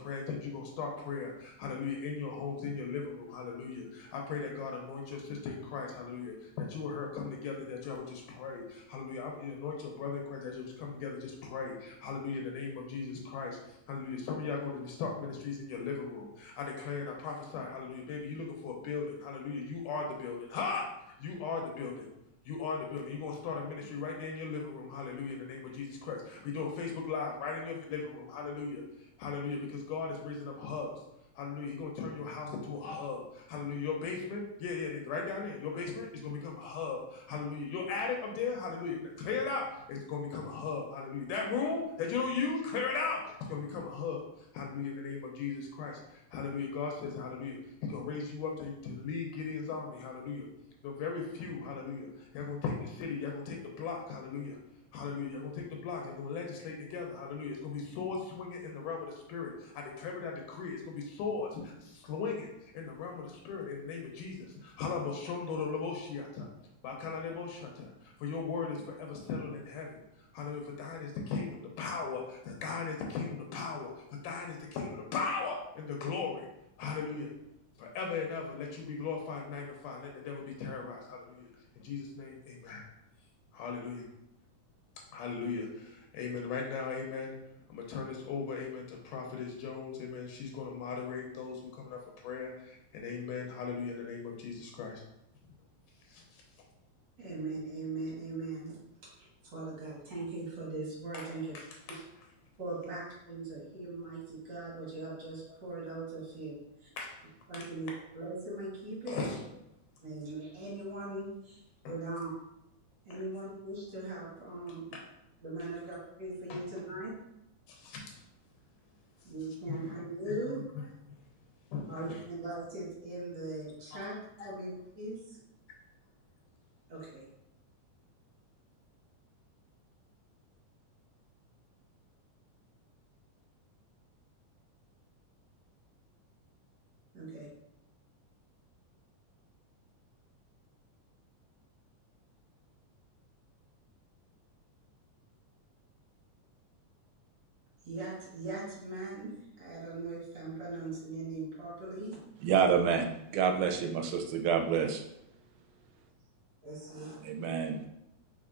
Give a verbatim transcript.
prayer that you're going to start prayer, hallelujah, in your homes, in your living room, hallelujah. I pray that God anoint your sister in Christ, hallelujah, that you and her come together, that y'all would just pray, hallelujah. I anoint your brother in Christ, that you would come together, just pray, hallelujah, in the name of Jesus Christ, hallelujah. Some of y'all going to start ministries in your living room. I declare and I prophesy, hallelujah, baby, you're looking for a building, hallelujah, you are the building, ha! You are the building. You are the building. You're going to start a ministry right there in your living room. Hallelujah. In the name of Jesus Christ. We're doing Facebook Live right in your living room. Hallelujah. Hallelujah. Because God is raising up hubs. Hallelujah. He's going to turn your house into a hub. Hallelujah. Your basement, yeah, yeah, right down there. Your basement is going to become a hub. Hallelujah. Your attic up there, hallelujah. Clear it out. It's going to become a hub. Hallelujah. That room that you don't use, clear it out. It's going to become a hub. Hallelujah. In the name of Jesus Christ. Hallelujah. God says, hallelujah. He's going to raise you up to, to lead Gideon's army. Hallelujah. The very few, hallelujah. They're going to take the city. They're going to take the block. Hallelujah. Hallelujah. They're going to take the block. They're going to legislate together. Hallelujah. It's going to be swords swinging in the realm of the Spirit. I declare it, I decree. It's going to be swords swinging in the realm of the Spirit in the name of Jesus. For your word is forever settled in heaven. Hallelujah. For thine is the kingdom, the power. For thine is the kingdom, the power. For thine is the kingdom, the power, and the glory. Hallelujah. Forever and ever, let you be glorified and magnified. Let the devil be terrorized. Hallelujah. In Jesus' name, amen. Hallelujah. Hallelujah. Amen. Right now, amen. I'm going to turn this over, amen, to Prophetess Jones. Amen. She's going to moderate those who are coming up for prayer. And amen. Hallelujah. In the name of Jesus Christ. Amen. Amen. Amen. Father God, thank you for this word. Thank you for doctrines of you, mighty God, what you have just poured out of you. Continue bless him and keep it. And anyone would um anyone wish to have um the man of God pray for you tonight, you can undo or you can write it in the chat of it, please. Okay. Okay. Yat, Yatman, I don't know if I'm pronouncing your name properly. Yatman. God bless you, my sister. God bless. Bless you. Amen.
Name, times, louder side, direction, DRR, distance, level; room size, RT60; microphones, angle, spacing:
voice 1, 0.0-13.6 13.9-20.9 21.2-22.1 22.5-28.8 29.2-30.9 31.4-44.2 44.5-46.0 46.3-47.6 47.8-50.5 50.8-52.1 52.3-54.6 54.9-62.5 62.7-66.5 66.8-67.9 68.2-70.0 70.3-73.9 74.2-76.5 76.8-77.3 77.8-81.5 81.8-82.8 83.5-84.1 85.1-87.3 87.7-92.0 92.2-95.0 96.1-96.2 101.1-101.2 101.9-102.0 107.0-107.1 109.1-109.4 116.5-116.6 117.7-118.0 119.7-120.0 121.7-122.2 124.4-124.5, left 5 dB, 85° left, 1 dB, 2.2 m, -37 dB
voice 2, 97.2-98.7 99.2-101.5 102.6-106.5 106.8-106.9 107.5-107.9 108.1-109.3 110.0-111.6 111.8-112.3 113.0-114.8 115.4-117.1 119.2-120.6 121.9-124.1 124.4-125.4 126.9-127.2 137.1-137.5 147.8-149.3 149.6-152.1 156.6-157.2, right 2 dB, 50° right, -7 dB, 1.5 m, -40 dB
voice 3, 152.4-155.0 157.2-157.9, right 7 dB, 80° right, 5 dB, 1.9 m, -28 dB
4.3 x 4.0 x 2.5 m, 0.83 s
omnidirectional pair, 3.6 m